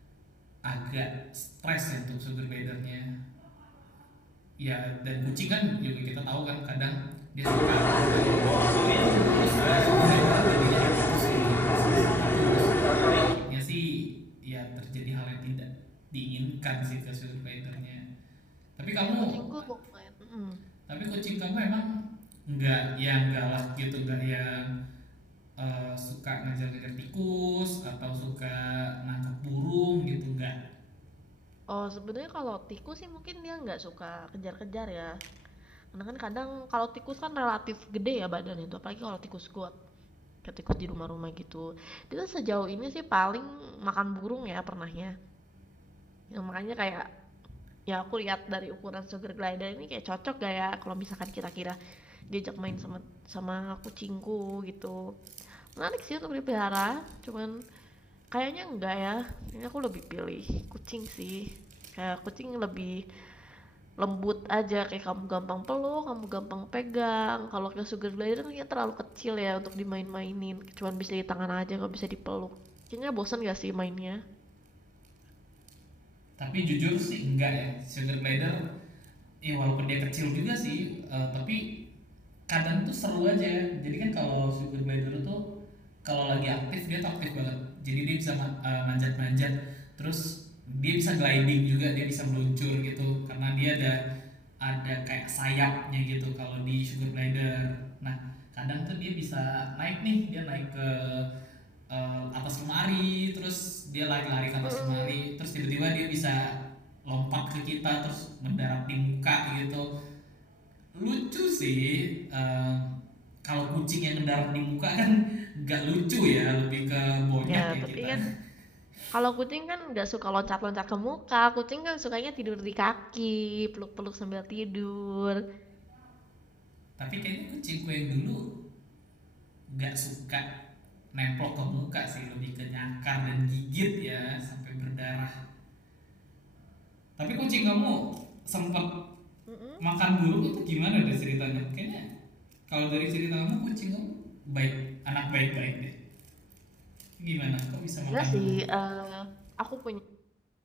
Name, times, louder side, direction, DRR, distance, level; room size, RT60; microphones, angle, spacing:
voice 1, 0.6-1.1 1.6-3.1 4.6-7.0 7.3-12.7 13.2-14.1 14.4-14.7 14.9-15.6 16.1-18.0 18.8-19.4 20.9-22.0 22.5-24.7 25.6-30.5 76.4-78.6 79.4-81.6 82.5-85.4 86.0-89.5 90.0-90.3 90.7-94.0 94.6-97.8 98.0-98.2 98.6-101.3 101.9-106.5 107.0-109.9 110.9-112.9 113.4-118.3 119.0-119.2 127.0-128.4 129.7-130.4 131.1-135.4 137.2-138.1 138.5-138.9 139.8-142.1 142.7-144.1 144.5-144.7 145.1-145.9 147.2-148.6, equal, 50° right, 3 dB, 6.6 m, -30 dB
sound 1, 7.4-13.3, left 1 dB, 15° left, 2.5 m, -24 dB
voice 2, 19.5-20.6 31.7-35.2 35.9-39.7 40.4-45.2 46.3-47.1 47.9-53.0 53.3-55.1 55.5-57.6 58.3-61.5 61.9-63.6 64.0-72.5 72.9-74.2 104.6-105.1 117.4-118.3 119.1-125.4 139.5-139.8 148.1-150.0, right 1 dB, 5° right, 9 dB, 1.0 m, -34 dB
28.0 x 19.0 x 7.2 m, 0.76 s
head